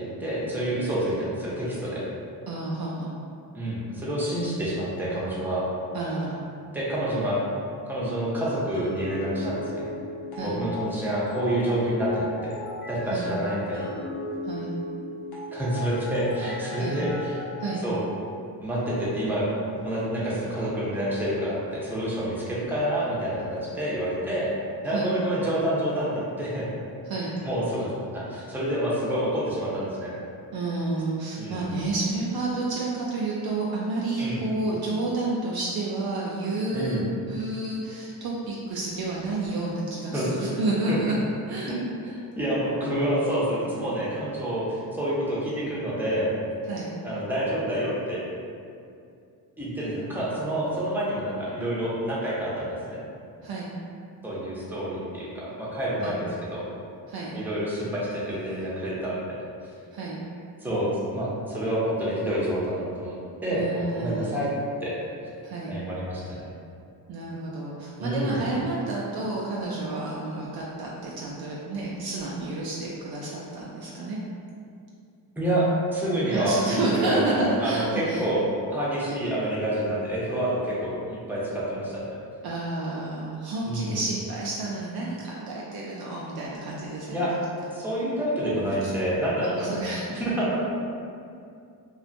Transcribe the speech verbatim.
で、そういう嘘をついてるんですよ、テキストで。うん、それを信じてしまって、彼女は。で、彼女は彼女の家族に連絡したんですね。僕の友達がこういう状況になってるって、誰か知らない？みたいな。それでそれで、そう、待っててって今、まだなんかす家族に連絡してるからって、そういう嘘を見つけるから、みたいな形で言われて、あ、ごめんごめん、冗談冗談って言って、もうそあ、それで、ま、すごい怒ってしまったんですね。うーん、うん。まあね、それはどちらかというと、あまりうん。こう冗談としては言ううん。トピックスではないような気がする。いや、僕はそうそう、いつもね、彼女、そういうことを聞いてくるので、はい。あの、大丈夫だよって言ってるんですよ。かそのその前にもなんか色々何回かあったんですね。はい。そういうストーリーっていうか、ま、帰るはい。前ですけど、はい。色々心配してくれて連絡くれてたので。はい。そう、ま、それはほんとにひどい冗談だと思って、もうごめんなさいって、はい。謝りましたね。なるほど。ま、でも謝っうん。た後、彼女は、うん、分かったってちゃんとね、素直に許してくださったんですかね？いや、すぐにいや、は許してくれなかった。あの、結構激しいアメリカ人なんで、F ワード結構いっぱい使ってましたね。ああ、本気でうん。心配したのに「何考えてるの」みたいな感じですいや、かね、きっと。そういうタイプでもないんで、なんだろうあ、な。そうか。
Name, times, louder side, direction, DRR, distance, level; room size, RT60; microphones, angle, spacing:
voice 1, 0.0-2.0 3.5-5.7 6.7-7.4 7.9-9.9 10.4-12.5 12.9-13.9 15.5-17.4 17.8-18.0 18.6-19.5 19.8-24.5 24.8-26.1 26.4-26.7 27.4-30.1 31.4-31.7 34.2-34.4 36.7-37.0 40.1-40.3 40.9-41.1 41.6-41.8 42.1-46.3 47.0-48.2 49.6-53.0 54.2-56.6 57.3-59.4 60.6-64.5 64.8-64.9 65.7-66.5 68.0-68.5 75.4-78.4 78.7-82.1 83.7-84.0 87.1-87.3 87.7-89.7 90.1-90.6, right 1 dB, 5° right, -8 dB, 0.7 m, -28 dB
voice 2, 2.5-3.1 5.9-6.4 10.3-10.5 13.1-13.3 14.4-14.7 16.7-16.9 17.6-17.8 24.9-25.1 27.0-27.3 30.5-41.2 41.5-41.7 42.0-42.1 46.7-46.9 53.4-53.7 56.0-56.2 57.1-57.4 58.5-58.6 59.9-60.2 63.5-64.5 65.4-65.7 67.1-74.2 76.3-78.2 82.4-87.3 88.8-88.9 89.5-90.2, right 2 dB, 50° right, -4 dB, 0.5 m, -30 dB
sound 1, 8.7-18.1, left 2 dB, 80° left, 0.9 m, -36 dB
2.4 x 2.2 x 2.5 m, 2.4 s
supercardioid pair, 50°, 49 cm